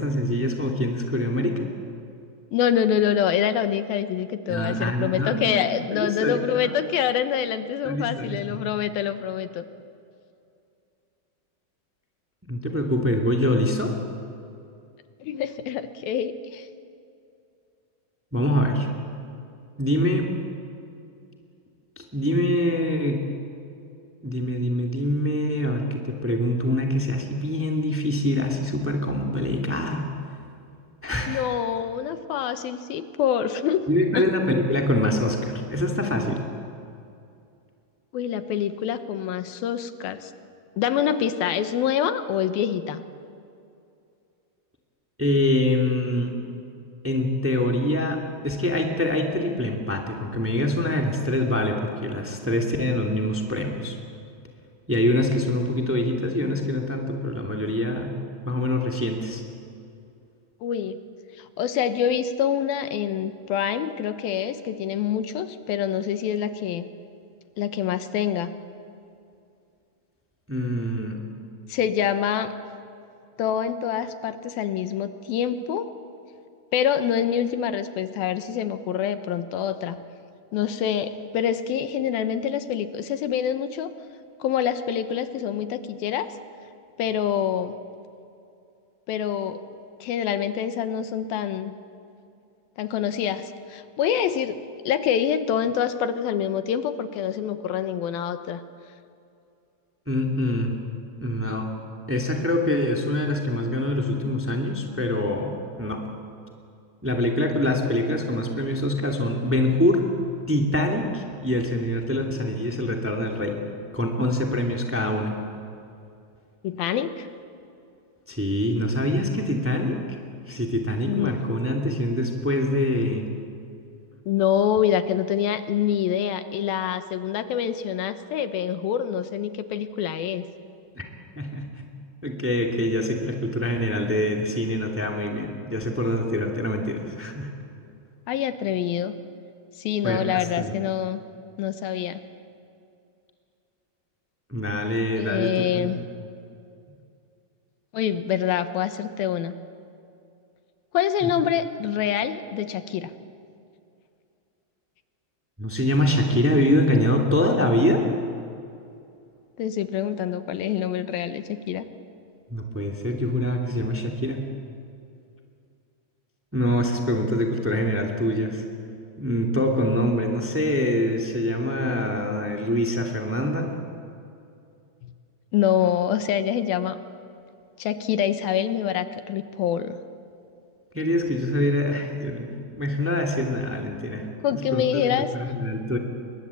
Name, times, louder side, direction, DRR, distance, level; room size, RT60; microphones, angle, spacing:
voice 1, 0.0-1.7 4.5-5.6 5.9-6.7 7.8-8.4 12.5-13.9 18.3-18.9 19.8-20.3 22.0-23.2 24.2-30.1 31.0-31.4 33.9-36.4 45.2-46.3 47.0-54.0 54.9-58.1 58.4-59.4 70.5-71.2 100.1-100.7 101.2-101.7 102.1-106.0 107.0-110.0 110.5-113.6 113.9-115.3 118.3-120.0 120.5-123.3 130.9-131.0 131.4-131.9 132.2-137.5 140.0-140.7 144.5-145.9 151.2-151.3 155.6-158.0 162.5-164.4 166.5-168.6 169.2-173.7 180.9-184.3 184.5-186.0, left 1 dB, 5° right, 2 dB, 1.9 m, -25 dB
voice 2, 2.5-9.6 15.2-16.7 31.3-33.9 34.2-34.3 38.1-40.3 40.8-43.0 60.6-61.0 61.4-66.9 67.6-68.5 71.7-72.5 73.4-75.9 76.7-80.0 80.5-83.9 84.4-86.3 87.0-87.8 89.1-89.6 90.0-91.7 92.8-98.6 116.6-117.3 121.1-121.4 124.3-130.4 138.3-139.2 139.8-141.2 141.6-142.2 145.2-146.0 147.9-149.6 150.9-153.1 159.6-161.8 175.5-177.0 177.8-180.0 184.4-185.3, left 9 dB, 90° left, 11 dB, 3.0 m, -26 dB
28.5 x 23.0 x 8.5 m, 2.5 s
omnidirectional pair, 4.2 m